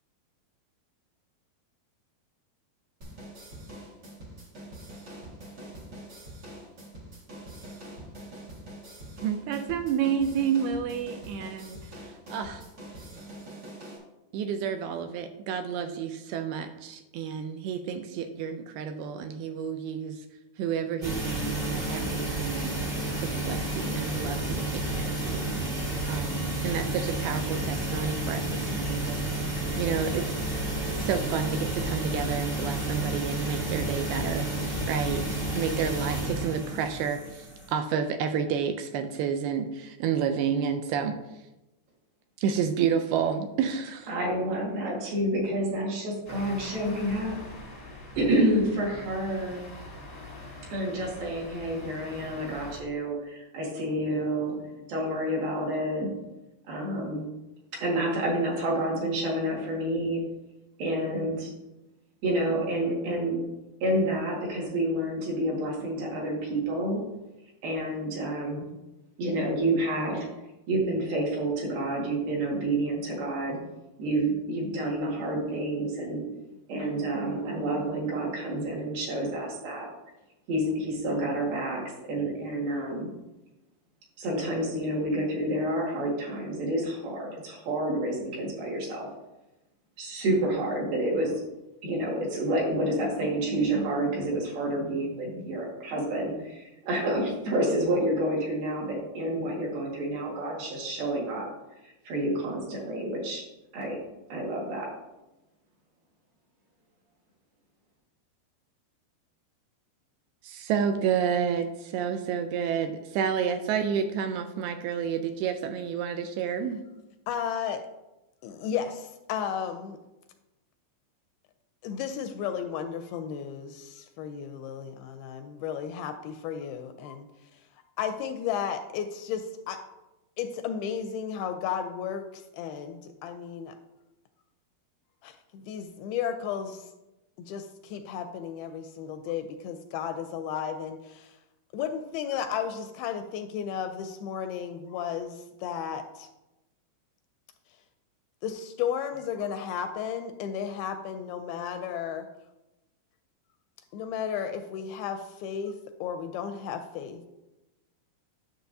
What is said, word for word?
That's amazing, Lily. And uh, you deserve all of it. God loves you so much, and He thinks you- you're incredible, and He will use whoever He can, whenever He can, to bless you and love you and take care of you. Um, and that's such a powerful testimony for us this morning. You know, it's so fun to get to come together and bless somebody and make their day better, right? Make their life, take some of the pressure off of everyday expenses and, and living. And so it's just beautiful. I love that too, because that's just God showing up for her and just saying, hey, here I am, I got you, I see you, don't worry about it. Um, and that's, I mean, that's how God's been showing up for me. And, you know, and, and in that, because we learn to be a blessing to other people. And, um, you know, you have, you've been faithful to God, you've been obedient to God, you've, you've done the hard things. And, and, um, I love when God comes in and shows us that he's, he's still got our backs. And, and, um, sometimes, you know, we go through, there are hard times. It is hard. It's hard raising kids by yourself. Super hard, but it was, you know, it's like, what does that saying? Choose your hard, because it was harder being with your husband um, versus what you're going through now. But in what you're going through now, God's just showing up for you constantly, which I, I love that. So good. So, so good. Sally, I saw you had come off mic earlier. Did you have something you wanted to share? Uh, yes. Um, this is really wonderful news for you, Liliana. I'm really happy for you. And I think that it's just, I, it's amazing how God works. And I mean, these miracles just keep happening every single day because God is alive. And one thing that I was just kind of thinking of this morning was that the storms are going to happen, and they happen no matter no matter if we have faith or we don't have faith.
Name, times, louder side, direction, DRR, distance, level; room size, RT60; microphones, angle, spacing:
sound 1, 3.0-14.0, right 1 dB, 50° right, 1.3 m, -44 dB
voice 1, 9.2-12.6 14.3-20.2 20.6-30.3 30.9-35.3 35.6-41.2 42.4-44.1 110.4-116.8, right 7 dB, 80° right, 7 dB, 2.4 m, -30 dB
sound 2, 21.0-37.7, right 1 dB, 30° right, 1.1 m, -31 dB
voice 2, 44.1-47.4 48.2-49.7 50.7-56.1 56.7-57.3 57.8-60.2 60.8-61.5 62.2-63.4 63.8-67.0 67.6-68.7 69.2-70.3 70.7-73.6 74.0-76.3 76.7-79.9 80.5-83.1 84.2-89.1 90.0-91.3 91.8-101.5 102.1-103.4 103.7-104.0 104.3-104.9, right 1 dB, 65° right, -3 dB, 3.5 m, -29 dB
sound 3, 46.2-52.8, left 1 dB, 35° left, 0.9 m, -44 dB
voice 3, 117.3-117.9 118.4-120.0 121.8-127.6 128.0-129.8 130.4-133.8 135.2-136.9 137.4-141.4 141.7-146.3 148.4-152.3 153.9-157.2, left 8 dB, 80° left, 8 dB, 2.3 m, -34 dB
10.0 x 6.8 x 2.7 m, 0.98 s
omnidirectional pair, 4.7 m